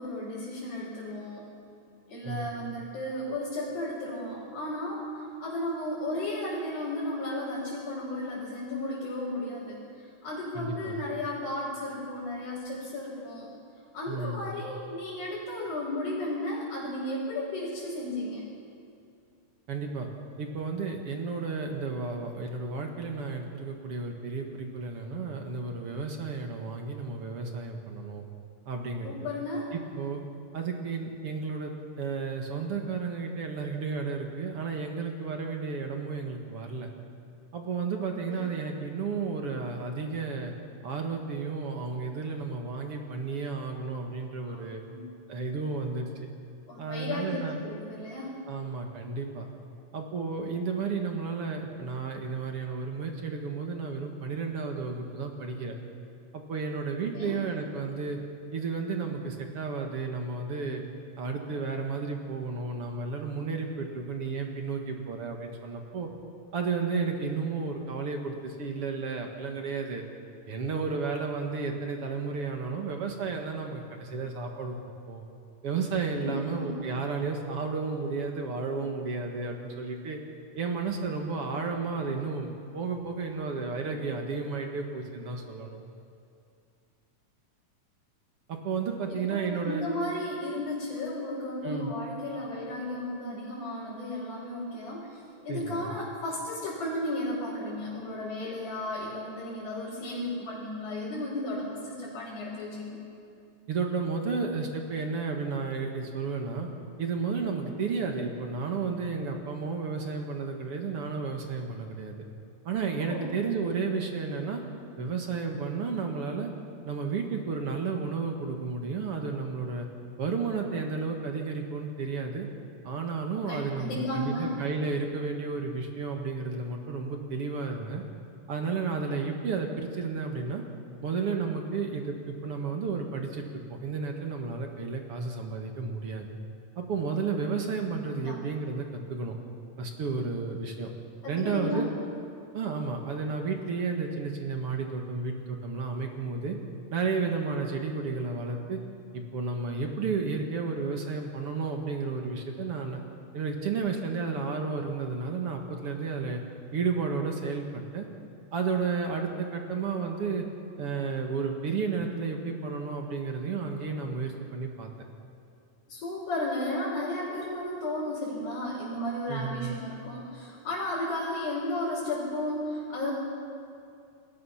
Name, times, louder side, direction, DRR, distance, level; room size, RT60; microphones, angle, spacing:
voice 1, 0.0-1.5 2.1-5.0 5.4-9.8 10.2-13.5 13.9-18.4 29.0-29.7 38.3-38.4 44.5-44.6 44.9-45.0 46.7-48.3 57.1-57.3 76.2-76.7 89.3-103.0 113.1-113.3 123.5-124.5 138.2-138.4 141.2-141.8 165.9-173.1, left 1 dB, 70° left, -7 dB, 5.7 m, -34 dB
voice 2, 10.5-11.1 14.1-14.5 19.7-20.1 20.4-28.2 28.7-29.1 29.7-30.2 30.5-36.9 37.5-40.5 40.8-44.8 45.3-46.3 46.8-47.6 48.5-49.5 49.9-55.8 56.3-58.2 58.5-60.8 61.2-66.1 66.5-70.0 70.5-74.8 75.1-75.3 75.6-80.2 80.6-85.8 88.5-89.8 91.6-91.9 95.5-95.9 103.7-106.7 107.0-112.1 112.7-114.6 115.0-116.5 116.8-119.9 120.2-122.5 122.8-128.0 128.5-130.6 131.0-133.4 133.7-136.3 136.8-139.4 139.8-140.9 141.3-141.9 142.5-146.6 146.9-148.8 149.1-153.0 153.3-156.4 156.7-158.1 158.5-160.5 160.8-164.9 169.3-169.8, right 4 dB, 50° right, 2 dB, 2.4 m, -32 dB
29.0 x 20.0 x 5.8 m, 2.4 s
omnidirectional pair, 3.6 m